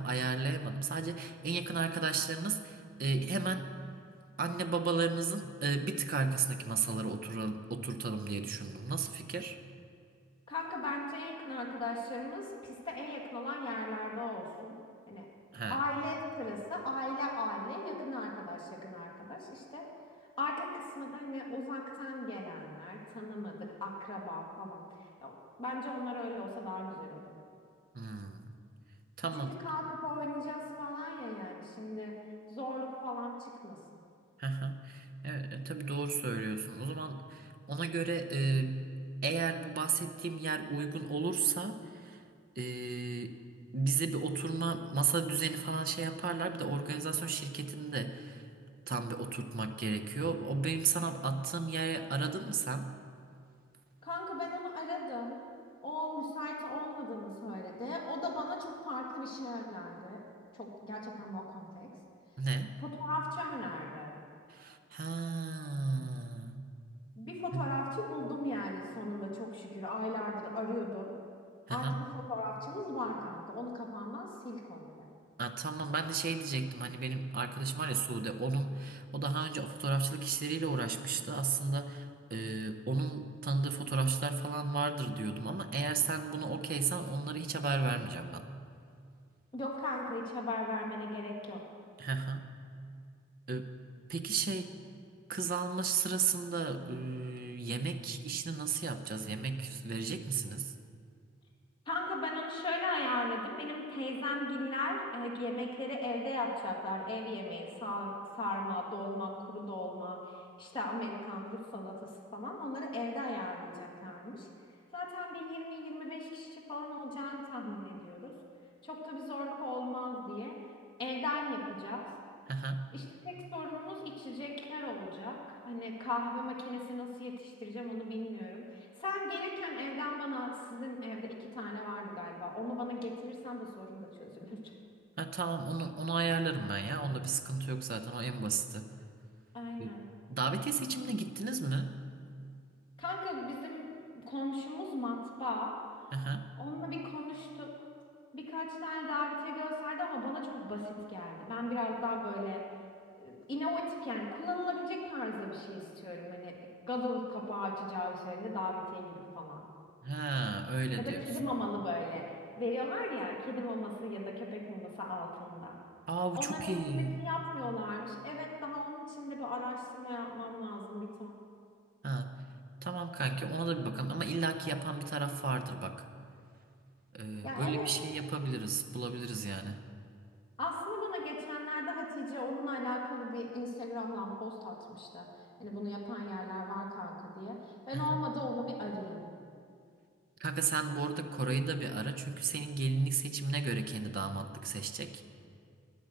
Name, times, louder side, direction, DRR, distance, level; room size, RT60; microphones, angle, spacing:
voice 1, 0.0-3.7 4.4-9.6 15.5-15.8 27.9-28.6 29.2-29.5 34.4-38.9 39.2-42.2 42.6-43.4 43.7-48.5 48.9-53.0 62.4-62.8 64.5-66.6 67.5-67.7 71.7-72.0 75.4-88.5 92.0-92.5 93.5-93.7 94.1-94.7 95.3-100.7 122.5-122.9 135.2-138.9 139.8-139.9 140.3-142.0 146.1-146.5 160.0-161.2 166.1-167.3 172.0-172.4 172.8-176.1 177.1-179.8 187.9-188.2 190.4-195.2, right 4 dB, 50° right, 9 dB, 0.6 m, -34 dB
voice 2, 10.5-14.8 15.1-15.3 15.7-19.9 20.4-27.3 29.4-32.1 32.5-33.8 54.0-55.4 55.8-60.2 60.5-61.9 63.0-64.2 67.2-71.1 71.7-75.1 89.5-91.6 101.8-114.5 114.9-118.3 118.8-120.5 121.0-122.0 122.9-125.4 125.6-134.7 139.5-140.0 143.0-143.9 144.3-145.7 146.6-147.7 148.3-152.6 153.2-156.5 156.9-159.6 161.0-165.8 166.3-171.4 177.4-177.9 180.6-185.3 185.6-187.5 187.9-189.3, left 1 dB, 25° left, -1 dB, 1.6 m, -38 dB
10.0 x 8.6 x 7.7 m, 2.3 s
head